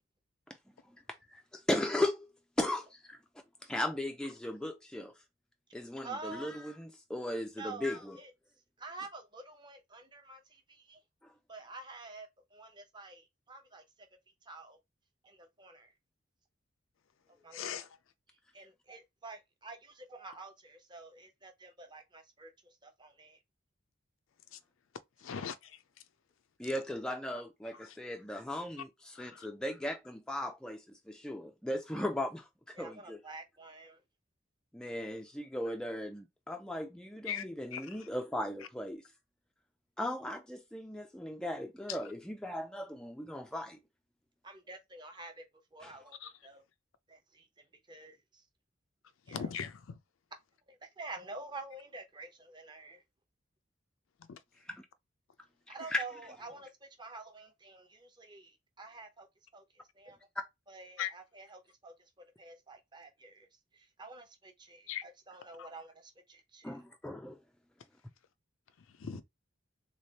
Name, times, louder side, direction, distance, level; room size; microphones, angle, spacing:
voice 1, 1.3-2.3 2.6-3.2 3.6-5.1 5.7-8.2 11.2-11.3 26.6-33.2 34.7-39.0 40.0-43.8 45.8-45.9 54.7-54.9 55.7-56.0 66.6-67.4 69.1-69.2, left 1 dB, 5° left, 0.3 m, -37 dB
voice 2, 6.0-6.6 7.6-8.3 8.8-11.0 11.5-13.8 14.5-14.8 15.2-15.9 17.4-17.9 18.5-23.4 25.3-25.5 32.8-34.0 44.4-45.4 45.7-46.6 47.1-47.5 47.9-48.4 49.3-49.5 50.7-53.0 55.7-59.3 59.5-59.6 60.0-60.2 60.7-63.5 63.7-66.8, right 3 dB, 20° right, 0.7 m, -49 dB
voice 3, 17.5-17.9 24.5-24.6 25.2-25.8 27.9-28.0 29.2-29.5 37.3-37.5 37.7-37.9 41.9-42.0 46.2-46.3 49.3-50.0 54.3-54.4 61.0-61.1 64.9-65.0 65.6-65.7 69.0-69.2, left 8 dB, 85° left, 0.4 m, -39 dB
3.3 x 3.2 x 2.8 m
head